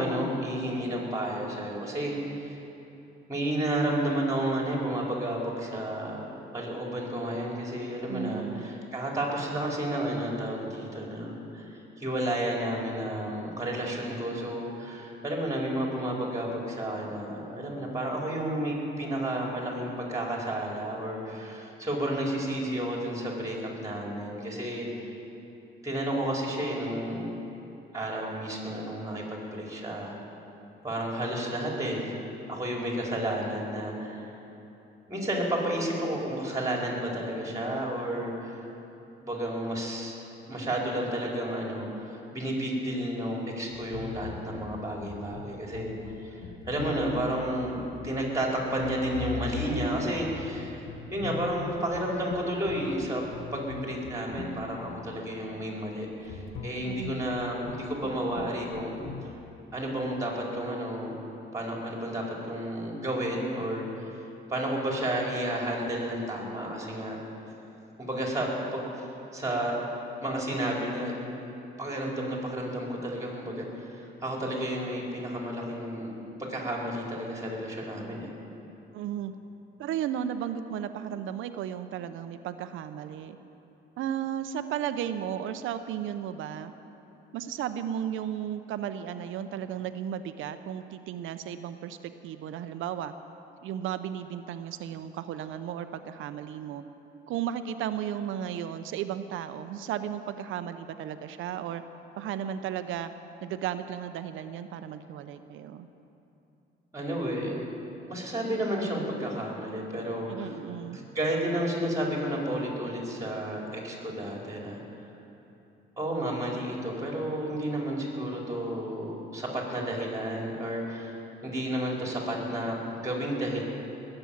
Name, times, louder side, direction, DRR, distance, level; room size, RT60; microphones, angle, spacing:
voice 1, 0.0-2.5 3.3-24.9 25.8-27.4 27.9-30.1 30.8-32.1 32.5-34.3 35.1-38.7 39.2-40.2 40.5-41.9 42.3-45.9 46.2-46.4 46.7-50.8 51.1-53.3 53.5-59.0 59.7-61.1 61.5-64.1 64.5-67.2 68.0-69.1 69.3-69.8 70.2-71.2 71.8-76.1 76.4-78.3 106.9-107.6 108.1-110.5 110.8-114.8 116.0-121.1 121.4-123.6, right 1 dB, 15° right, -2 dB, 4.7 m, -31 dB
voice 2, 8.1-8.7 56.9-57.3 78.9-79.3 79.8-83.4 84.0-86.7 87.3-93.1 93.6-96.8 97.3-101.8 102.2-103.1 103.4-105.9 110.3-111.0, right 9 dB, 85° right, 10 dB, 0.7 m, -34 dB
sound 1, 43.7-59.2, left 6 dB, 85° left, 1.1 m, -41 dB
20.0 x 9.0 x 7.3 m, 2.9 s
cardioid pair, 90°, 20 cm